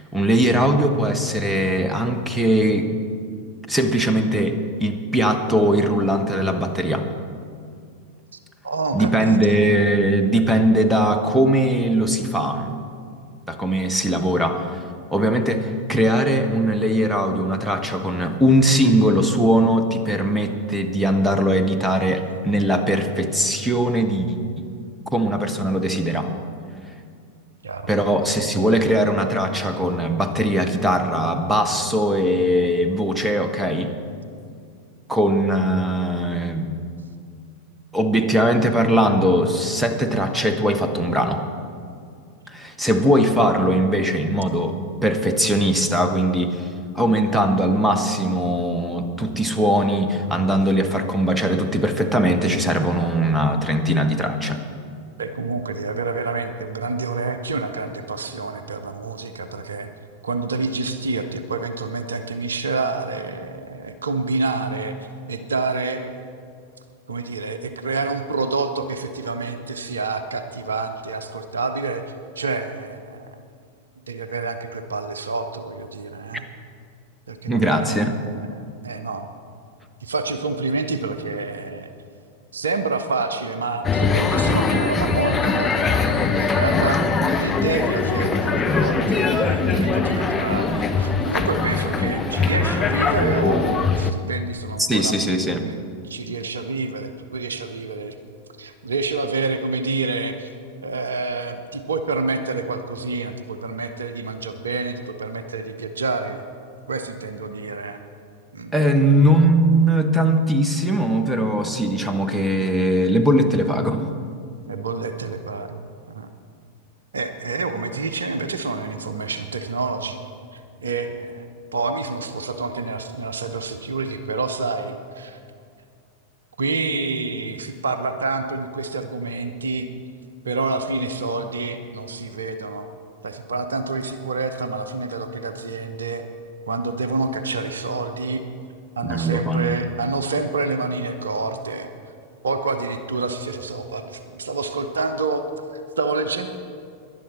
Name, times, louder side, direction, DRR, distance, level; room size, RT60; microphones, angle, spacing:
voice 1, 0.0-2.9 3.7-7.1 8.9-12.9 13.5-14.8 15.1-24.7 25.1-26.3 27.9-33.9 35.1-36.7 37.9-41.4 42.5-44.8 45.0-46.7 46.9-54.6 77.5-78.2 94.8-95.6 108.7-114.0 139.0-139.7, right 1 dB, 5° right, 6 dB, 1.2 m, -20 dB
voice 2, 8.6-9.7 9.9-10.1 27.6-27.9 28.4-28.6 55.2-59.9 60.2-65.0 65.3-66.3 67.1-73.3 74.1-76.5 77.3-79.3 80.0-81.9 82.5-87.0 87.4-95.2 95.5-95.8 96.0-98.2 98.6-100.5 100.8-106.4 106.9-108.0 108.5-108.7 114.7-115.9 116.1-116.3 117.1-120.2 120.5-121.5 121.7-125.4 126.6-129.9 130.4-132.9 133.2-136.2 136.7-138.4 139.0-141.9 142.4-145.5 145.7-146.5, right 3 dB, 70° right, 10 dB, 0.8 m, -27 dB
sound 1, 83.8-94.1, left 4 dB, 20° left, 0.9 m, -21 dB
18.5 x 11.0 x 4.4 m, 2.3 s
figure-of-eight pair, 90°, 0 cm